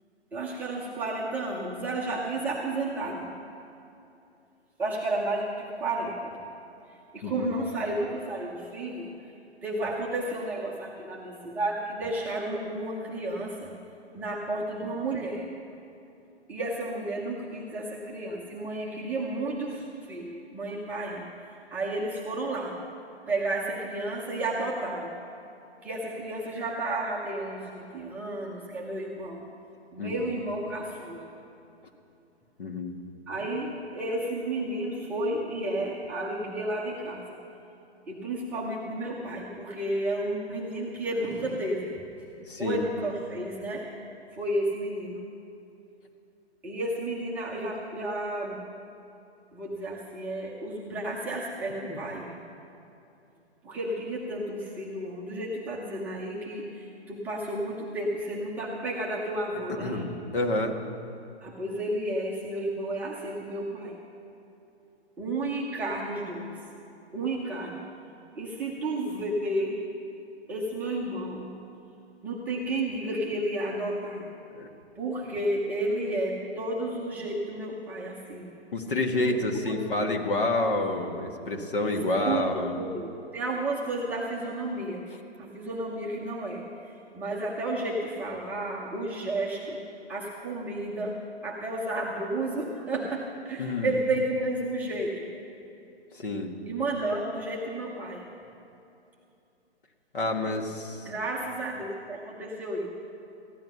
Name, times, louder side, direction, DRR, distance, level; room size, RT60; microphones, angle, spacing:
voice 1, 0.3-3.3 4.8-6.4 7.1-9.1 9.6-13.8 14.1-15.5 16.5-21.3 21.7-22.8 23.3-25.2 25.8-29.4 29.9-31.3 33.3-37.4 38.1-42.0 42.6-43.9 44.3-45.3 46.6-48.7 49.5-52.4 53.6-60.0 61.4-64.0 65.2-66.7 67.1-67.8 68.4-69.8 70.5-71.6 72.2-74.4 75.0-78.5 79.2-79.3 79.6-80.1 82.2-82.4 82.8-85.0 85.4-89.8 90.1-95.3 96.7-98.3 100.5-100.6 101.0-102.9, right 1 dB, 5° right, -6 dB, 0.8 m, -32 dB
voice 2, 7.2-7.5 30.0-30.1 32.6-32.9 42.4-42.9 51.8-52.0 59.7-60.8 74.5-74.7 78.7-82.8 93.6-94.0 96.1-96.5 100.1-101.1, left 2 dB, 50° left, 2 dB, 1.7 m, -29 dB
15.0 x 10.5 x 5.8 m, 2.8 s
figure-of-eight pair, 130°, 33 cm